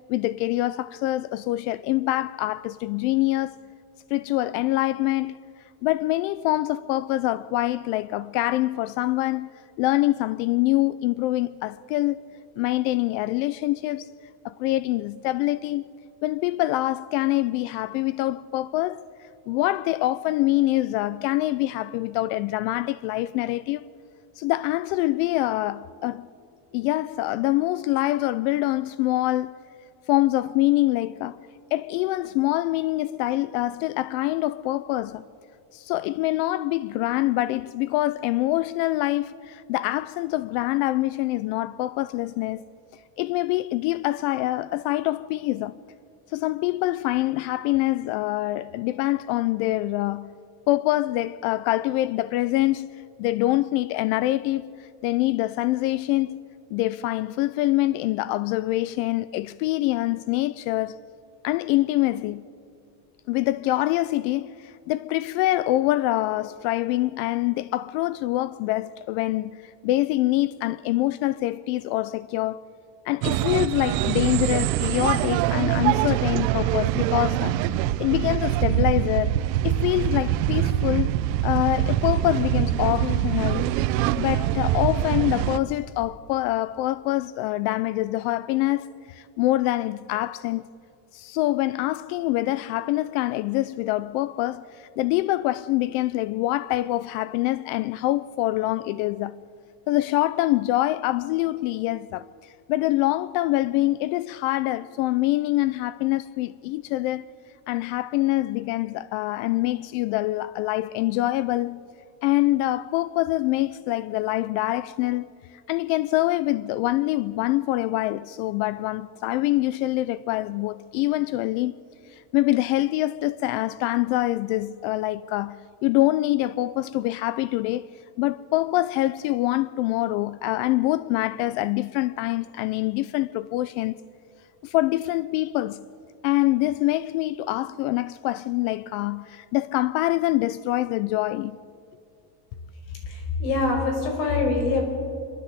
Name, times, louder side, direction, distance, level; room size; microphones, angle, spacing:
voice 1, 0.1-3.6 4.1-5.4 5.8-9.5 9.8-14.1 14.4-15.8 16.2-19.0 19.5-23.8 24.4-26.3 26.7-29.6 30.1-31.4 31.7-35.2 35.7-42.6 43.2-45.8 46.3-50.3 50.7-52.9 53.2-56.4 56.7-61.0 61.4-62.5 63.3-72.6 73.1-77.6 78.0-81.2 81.4-83.7 84.2-90.6 91.1-99.4 99.9-107.2 107.7-111.8 112.2-115.3 115.7-121.8 122.1-127.9 128.2-134.0 134.6-135.8 136.2-141.6, left 17 dB, 65° left, 0.6 m, -25 dB
sound 1, 73.2-85.6, right 13 dB, 80° right, 0.9 m, -24 dB
voice 2, 143.1-144.8, left 3 dB, 85° left, 5.6 m, -24 dB
27.0 x 12.5 x 8.2 m
cardioid pair, 140°, 49 cm